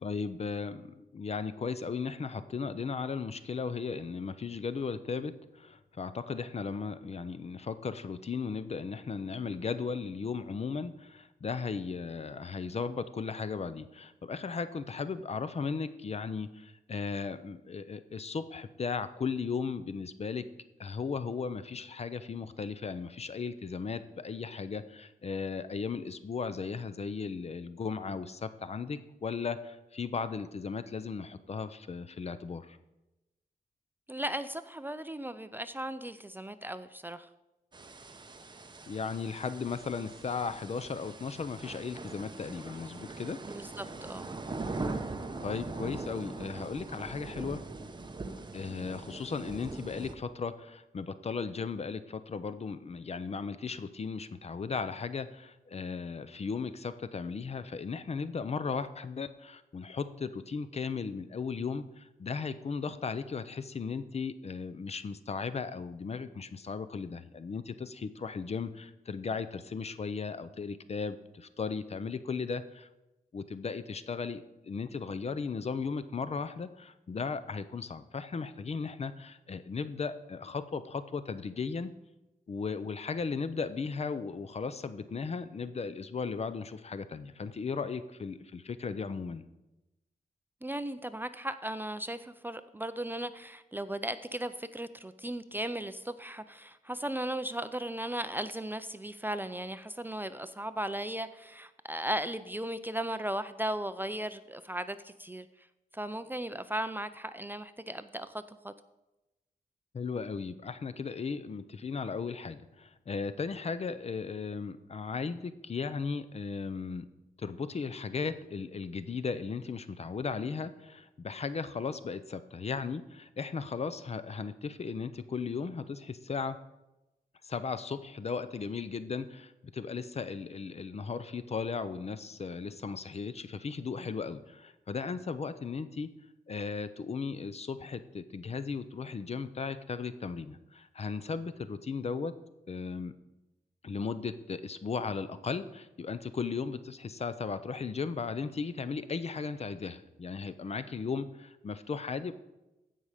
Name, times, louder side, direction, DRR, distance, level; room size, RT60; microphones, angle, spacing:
voice 1, 0.0-20.4 20.8-32.8 38.9-43.4 45.4-47.6 48.5-72.9 73.3-81.9 82.5-89.4 109.9-117.1 117.4-126.6 127.4-136.1 136.5-142.3 142.7-143.1 143.8-152.3, left 5 dB, 45° left, 13 dB, 0.6 m, -36 dB
voice 2, 34.1-37.3 43.5-44.3 90.6-105.5 105.9-108.7, right 1 dB, 15° right, 12 dB, 0.4 m, -36 dB
sound 1, 37.7-50.1, right 3 dB, 30° right, 0.8 m, -41 dB
15.5 x 5.6 x 4.9 m, 0.99 s
wide cardioid pair, 110°, 15 cm